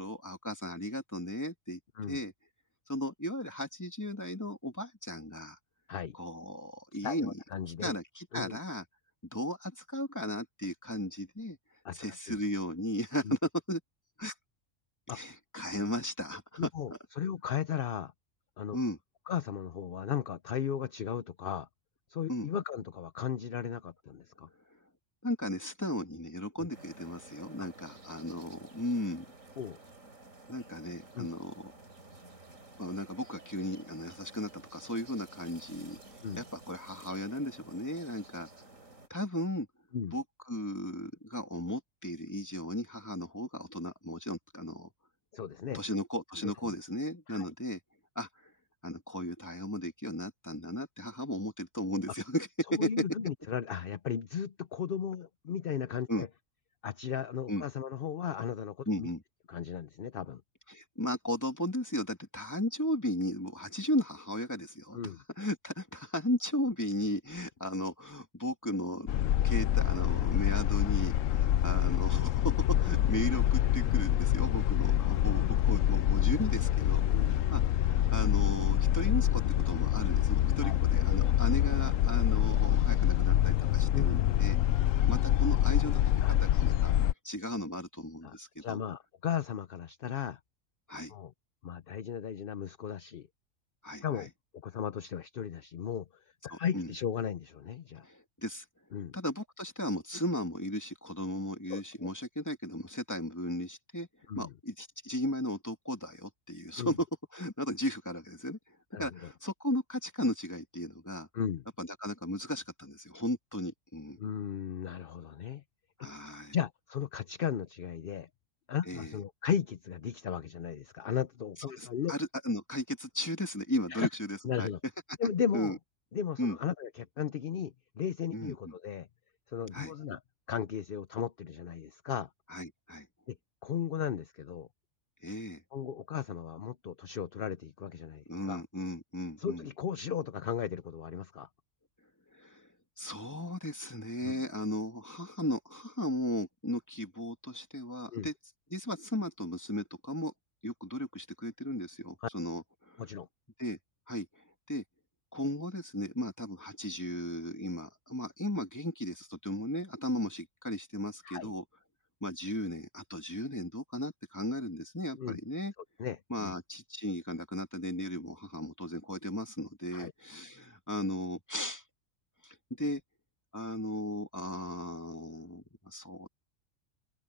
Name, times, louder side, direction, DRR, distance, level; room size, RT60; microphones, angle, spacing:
voice 1, 0.0-1.8 2.1-2.3 2.9-5.6 6.2-7.3 7.8-8.8 9.3-11.6 11.9-13.8 14.2-14.3 15.1-16.6 18.7-19.0 22.3-22.5 25.2-29.3 30.5-31.7 32.8-36.0 36.3-38.7 39.1-39.7 40.1-44.9 45.7-47.8 48.2-48.3 48.8-52.9 56.1-56.3 57.5-57.6 58.9-59.2 60.7-65.0 65.4-69.2 69.4-77.0 77.3-86.0 86.3-86.9 87.2-88.8 90.9-91.1 93.8-94.0 96.5-96.9 98.0-98.6 99.1-104.1 104.4-107.1 107.3-111.3 111.8-114.2 116.0-116.6 118.9-119.2 121.8-124.7 125.5-125.8 126.4-126.6 128.3-128.5 129.7-129.9 132.5-133.1 135.2-135.6 138.3-139.6 142.3-142.7 143.0-148.3 148.7-150.3 150.6-153.0 153.6-153.8 154.1-154.3 154.7-154.8 155.3-161.6 162.2-165.7 166.3-171.8 172.4-173.0 173.5-176.3, left 1 dB, 15° left, 2.7 m, -36 dB
voice 2, 7.0-7.9 8.3-8.6 11.8-12.0 12.3-12.4 13.2-13.3 15.1-15.2 16.6-18.1 18.6-18.8 19.3-21.7 22.1-24.5 26.6-26.7 29.6-29.8 31.1-31.3 36.2-36.4 39.9-40.2 45.3-45.8 46.4-46.7 47.3-47.5 52.7-56.3 56.8-59.1 59.5-60.4 64.9-65.2 75.0-75.6 77.1-77.4 80.6-80.8 83.9-84.3 86.2-86.4 88.2-90.4 91.1-91.3 91.6-93.3 94.0-96.1 96.4-98.1 98.9-99.1 101.7-102.1 104.3-104.5 106.8-106.9 108.9-109.3 111.3-111.6 114.2-115.6 116.0-116.1 116.5-118.3 118.7-122.1 123.9-124.1 124.4-124.8 125.2-125.8 126.1-129.1 129.5-130.2 130.5-132.3 133.3-133.4 133.6-134.7 135.7-138.6 139.4-141.5 144.2-144.4 148.1-148.3 152.2-152.3 153.0-153.3 161.2-161.5 165.2-165.4 166.0-166.5 169.9-170.1, left 8 dB, 50° left, 0.8 m, -36 dB
sound 1, 26.7-39.1, right 2 dB, 80° right, 4.4 m, -53 dB
sound 2, 69.1-87.1, left 12 dB, 80° left, 1.0 m, -26 dB
open air
omnidirectional pair, 1.3 m